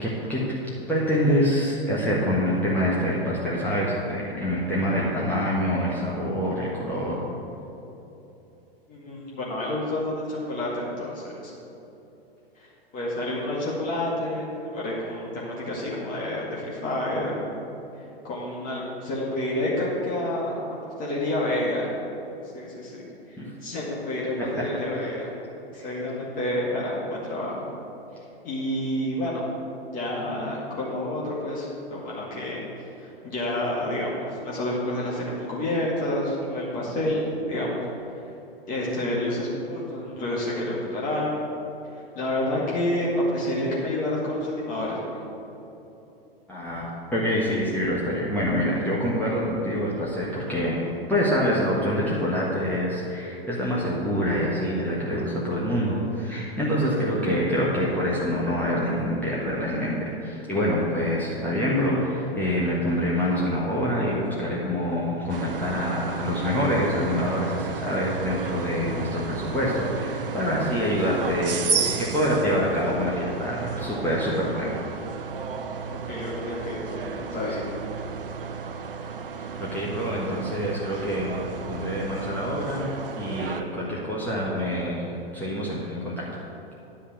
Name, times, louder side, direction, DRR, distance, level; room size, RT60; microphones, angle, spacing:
voice 1, 0.0-0.4 0.9-7.2 23.4-23.5 24.4-24.7 25.0-25.1 25.7-26.0 46.5-74.8 79.3-81.4 81.7-86.3, equal, 5° left, -7 dB, 1.4 m, -26 dB
voice 2, 8.9-11.6 12.6-12.7 12.9-17.4 18.2-21.9 22.5-23.4 23.6-25.3 25.7-27.6 28.4-29.5 29.9-32.6 33.0-37.8 38.7-41.3 42.1-45.2 76.1-77.6, left 1 dB, 25° left, -6 dB, 2.1 m, -29 dB
sound 1, 65.3-83.6, right 6 dB, 60° right, 0.8 m, -33 dB
10.5 x 5.5 x 8.3 m, 3.0 s
figure-of-eight pair, 100°, 30 cm